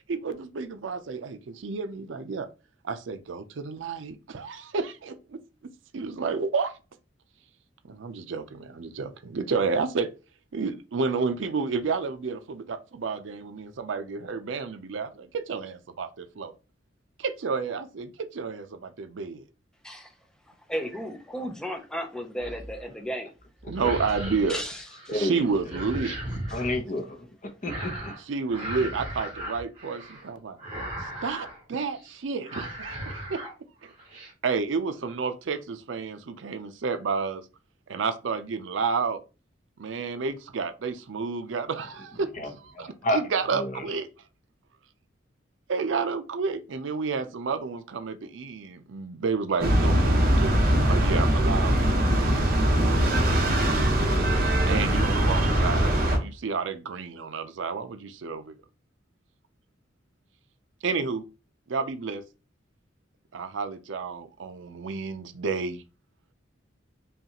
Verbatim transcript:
He put the speakerphone. I say, hey, can she hear me? He's like, yeah. I said, go to the light. He was like, what? I'm just joking, man. I'm just joking. Get your ass. I said, when when people, if y'all ever be at a football, football game with me and somebody get hurt, Bam to be loud, like, get your ass up off that floor. Get your ass. I said, get your ass up out that bed. Hey, who who drunk aunt was that at the at the game? No idea. She was lit. She was lit. I caught the right person. I was like, stop that shit. Hey, it was some North Texas fans who came and sat by us, and I started getting loud. Man, they got they smooth got up. They got up quick. They got up quick, and then we had some other ones come at the end, and they was like, like yeah, I'm alive. And you on the wrong side. You see all that green on the other side. Why would you sit over here? Anywho, y'all be blessed. I'll holler at y'all on Wednesday.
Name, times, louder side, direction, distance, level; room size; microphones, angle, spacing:
voice 1, 0.1-2.5 2.8-5.4 5.9-6.7 7.9-10.1 10.5-16.5 17.2-19.4 23.7-24.6 25.1-26.2 28.3-30.6 31.0-33.5 33.8-37.5 37.9-39.2 39.8-44.1 45.7-52.1 52.8-53.9 54.7-58.5 60.8-61.2 61.7-62.2 63.3-65.8, right 5 dB, 80° right, 0.5 m, -31 dB
voice 2, 20.7-23.3 24.5-25.1, equal, 5° left, 0.5 m, -34 dB
sound 1, 22.4-22.8 23.6-25.2 25.5-26.8 27.6-28.2 28.5-30.3 30.6-31.6 31.9-32.2 32.4-33.5 33.9-34.3, right 1 dB, 30° right, 2.0 m, -36 dB
voice 3, 25.1-25.5 26.5-27.3 27.6-28.1 42.3-42.5 42.7-43.2 43.5-43.8, left 1 dB, 40° left, 0.7 m, -29 dB
sound 2, 49.6-56.2, right 1 dB, 50° right, 1.1 m, -22 dB
5.4 x 2.4 x 2.8 m
head